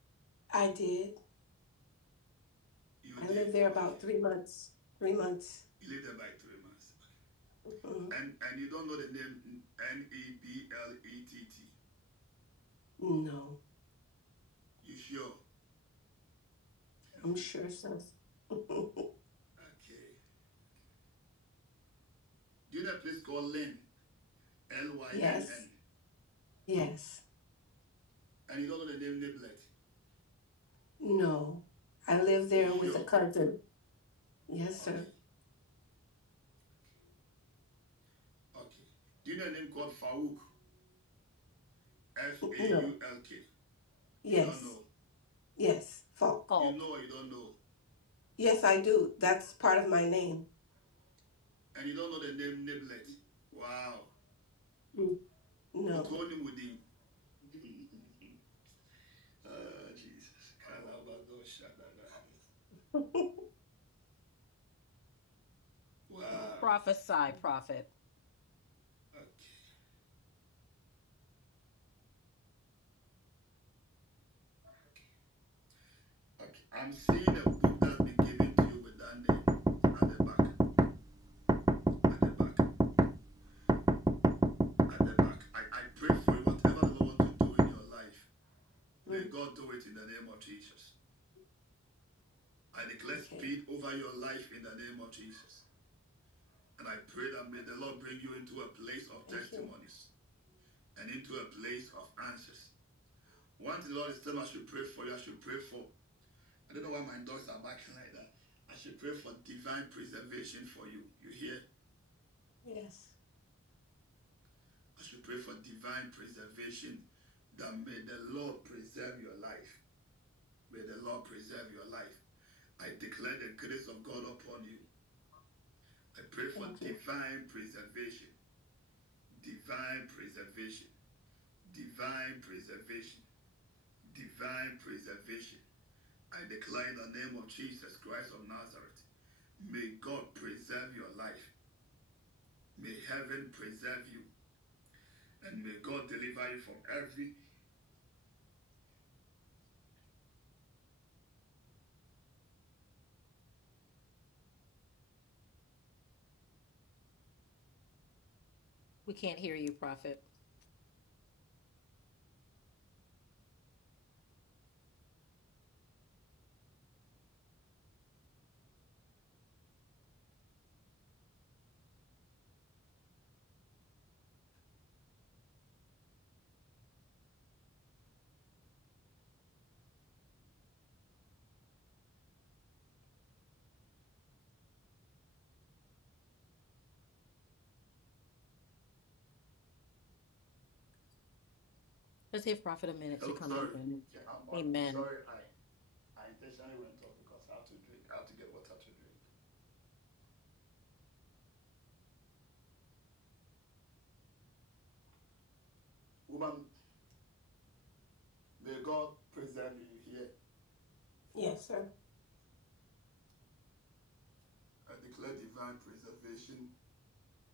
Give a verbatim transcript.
I did. You I did? lived there about okay. three months. Three months. You lived there by three months. Okay. Mm-hmm. And and you don't know the name N E B L E T T? No. You sure? I'm sure, sis. Okay. Do you know a place called Lynn? L Y N N? Yes. Yes. And you don't know the name Niblett? No. I live there you with sure? a cousin. Yes, sir. Okay. Okay. Do you know a name called Faouk? F A U L K? Yes. You don't know? Yes. Faouk. You know or you don't know? Yes, I do. That's part of my name. And you don't know the name Niblett? Wow. Mm. No. You call him within. Oh, Jesus. Wow. Prophesy, prophet. Okay. Okay. I'm seeing a book that's been given to you with that name at the back. At the back. At the back. I, I pray for you, whatever the Lord wants to do in your life. May God do it in the name of Jesus. I declare speed over your life in the name of Jesus. And I pray that may the Lord bring you into a place of testimonies and into a place of answers. One thing the Lord is telling me I should pray for you, I should pray for, I don't know why my dogs are barking like that. I should pray for divine preservation for you. You hear? Yes. I should pray for divine preservation, that may the Lord preserve your life. May the Lord preserve your life. I declare the grace of God upon you. I pray for divine preservation. Divine preservation. Divine preservation. Divine preservation. I declare in the name of Jesus Christ of Nazareth, may God preserve your life. May heaven preserve you. And may God deliver you from every We can't hear you, prophet. Let's give prophet a minute oh, to come sorry. open. Yeah, I'm, Amen. I'm sorry, I, I intentionally went off because I have to drink. I have to get water to drink. Woman, may God preserve you here. Yes, sir. I declare divine preservation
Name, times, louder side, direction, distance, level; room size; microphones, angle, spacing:
voice 1, 0.5-1.1 3.2-4.7 5.0-5.6 7.6-8.1 13.0-13.5 17.2-18.0 18.5-19.1 25.1-25.4 26.7-27.2 31.0-31.6 32.0-33.6 34.5-35.1 42.4-42.9 44.2-44.5 45.6-46.4 48.4-50.4 54.9-55.2 55.7-56.1 62.9-63.3 66.3-66.4 89.1-89.3 99.3-99.7 112.6-112.9 126.6-126.7 211.3-211.9, left 4 dB, 85° left, 1.1 m, -32 dB
voice 2, 3.0-3.8 5.8-6.9 8.1-11.7 14.8-15.4 17.0-17.4 19.6-20.2 22.7-23.8 24.7-25.7 28.5-29.7 32.6-33.0 34.8-35.1 37.0-37.1 38.5-38.8 39.2-40.5 42.2-43.5 44.3-44.8 46.6-47.5 51.7-53.2 53.5-54.1 55.9-56.8 57.5-58.4 58.7-62.4 66.1-66.7 69.1-69.8 74.6-75.1 75.7-76.0 76.4-79.5 79.9-80.5 82.1-82.7 83.5-83.8 84.9-88.3 89.0-90.9 92.7-95.6 96.8-100.1 100.6-100.7 101.0-102.7 103.2-105.9 106.4-111.6 115.0-119.8 120.7-124.8 125.8-128.3 129.3-130.9 131.6-133.2 134.0-135.6 136.3-138.9 139.6-141.5 142.8-144.3 144.9-147.5 193.2-193.8 194.1-195.5 196.2-199.1 206.3-206.6 208.6-210.3 214.9-216.7, right 2 dB, 75° right, 2.6 m, -45 dB
voice 3, 66.6-67.8 159.1-160.2 192.3-194.0 194.5-195.0, left 7 dB, 45° left, 0.3 m, -35 dB
sound 1, 77.1-78.7 79.3-80.9 81.5-83.1 83.7-85.3 86.1-87.7, right 1 dB, 15° right, 0.4 m, -27 dB
6.9 x 6.0 x 2.7 m
head